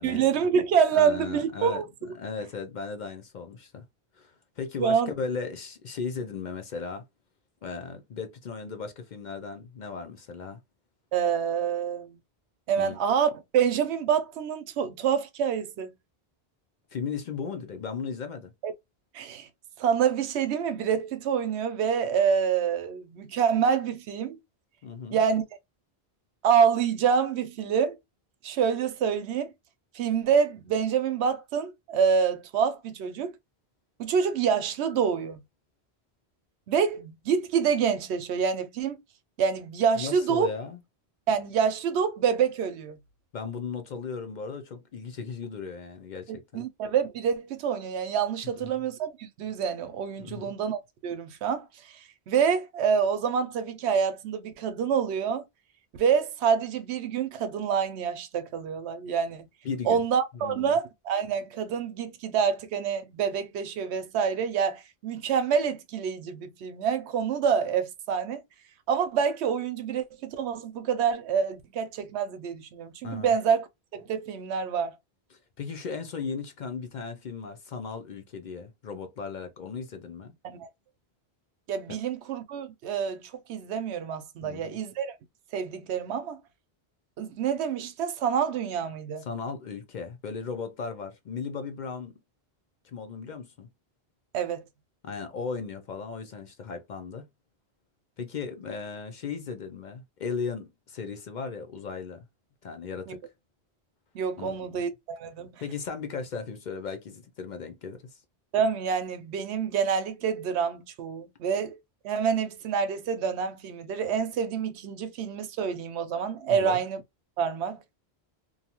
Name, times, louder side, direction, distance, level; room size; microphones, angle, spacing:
voice 1, 0.0-2.1 4.8-5.1 11.1-12.2 12.7-15.9 18.6-18.7 19.1-19.5 19.8-24.4 25.1-25.4 26.4-28.0 28.4-29.5 29.9-33.3 34.0-35.4 36.7-39.0 39.4-40.5 41.3-43.0 46.3-55.4 56.0-59.5 59.8-68.4 68.9-73.7 73.9-74.9 80.4-80.7 81.7-85.2 85.5-86.4 87.2-89.2 94.3-94.6 103.1-103.2 104.1-105.6 108.5-111.8 112.0-117.0 117.4-117.8, right 7 dB, 90° right, 0.9 m, -27 dB
voice 2, 0.9-3.8 4.1-7.0 7.6-10.6 12.8-13.0 16.9-18.5 24.8-25.2 39.9-40.8 43.3-46.6 48.6-48.7 50.2-50.5 59.6-60.0 60.3-60.8 73.0-73.3 75.3-80.3 84.4-84.8 89.2-92.1 92.8-93.7 95.0-97.2 98.2-102.2 102.6-103.2 104.4-104.8 105.6-108.2 116.5-116.8, left 5 dB, 55° left, 0.6 m, -36 dB
2.6 x 2.3 x 2.8 m
omnidirectional pair, 1.1 m